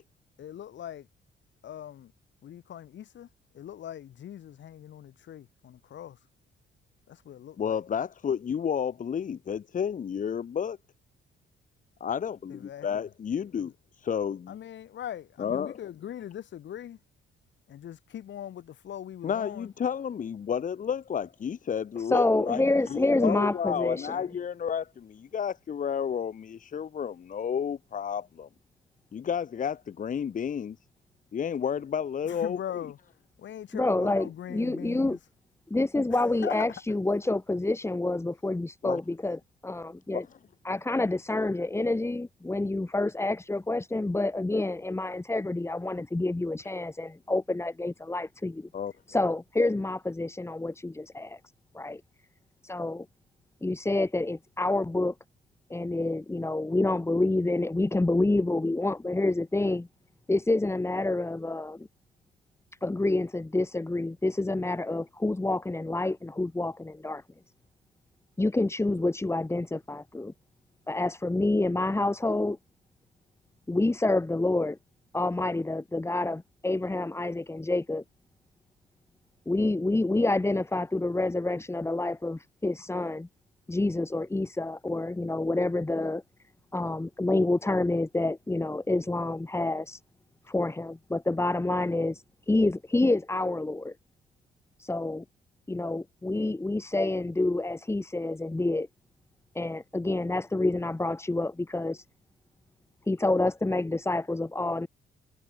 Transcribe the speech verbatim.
It looked like, um, what do you call him, Isa? It looked like Jesus hanging on a tree on the cross. That's what it looked well, like. Well, that's what you all believe. It's in your book. I don't believe exactly. that. You do. So I mean, right. I uh, mean, we could agree to disagree and just keep on with the flow we were no, on. No, you telling me what it looked like. You said so like here's here's my position. Now you're interrupting me. You guys can railroad me. It's your room. No problem. You guys got the green beans. You ain't worried about little old bro. We ain't bro, like no green you beans. you this is why we asked you what your position was before you spoke, because um yeah I kind of discerned your energy when you first asked your question, but again, in my integrity, I wanted to give you a chance and open that gate of life to you. Oh. So here's my position on what you just asked, right? So you said that it's our book and it, you know, we don't believe in it. We can believe what we want, but here's the thing. This isn't a matter of um, agreeing to disagree. This is a matter of who's walking in light and who's walking in darkness. You can choose what you identify through. But as for me and my household, we serve the Lord Almighty, the, the God of Abraham, Isaac, and Jacob. We we we identify through the resurrection of the life of his son, Jesus, or Isa, or, you know, whatever the um, lingual term is that, you know, Islam has for him. But the bottom line is he is he is our Lord. So, you know, we we say and do as he says and did. And again, that's the reason I brought you up, because he told us to make disciples of all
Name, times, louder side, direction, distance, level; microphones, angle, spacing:
voice 1, 0.4-1.1 1.6-2.1 2.4-3.3 3.5-6.2 7.1-7.8 12.5-13.1 13.5-13.7 14.5-17.0 17.7-19.7 32.2-33.0 33.4-35.2 36.1-36.7, left 10 dB, 65° left, 3.6 m, -41 dB
voice 2, 7.6-10.8 12.0-14.5 15.4-15.8 19.2-22.6 22.9-28.5 29.1-30.8 31.3-32.6 38.8-39.0 40.1-40.2 48.7-48.9, left 7 dB, 40° left, 0.9 m, -31 dB
voice 3, 22.0-24.2 33.7-35.2 35.7-40.2 40.6-48.7 49.1-51.4 51.7-52.0 52.6-53.0 53.6-55.1 55.7-59.9 60.3-61.9 62.8-67.2 68.4-70.3 70.9-72.6 73.7-74.8 75.1-78.0 79.4-83.3 83.7-86.2 86.7-90.0 90.5-93.9 94.8-95.2 95.7-98.9 99.5-102.0 103.1-104.9, left 2 dB, 15° left, 1.7 m, -28 dB
cardioid pair, 90°, 20 cm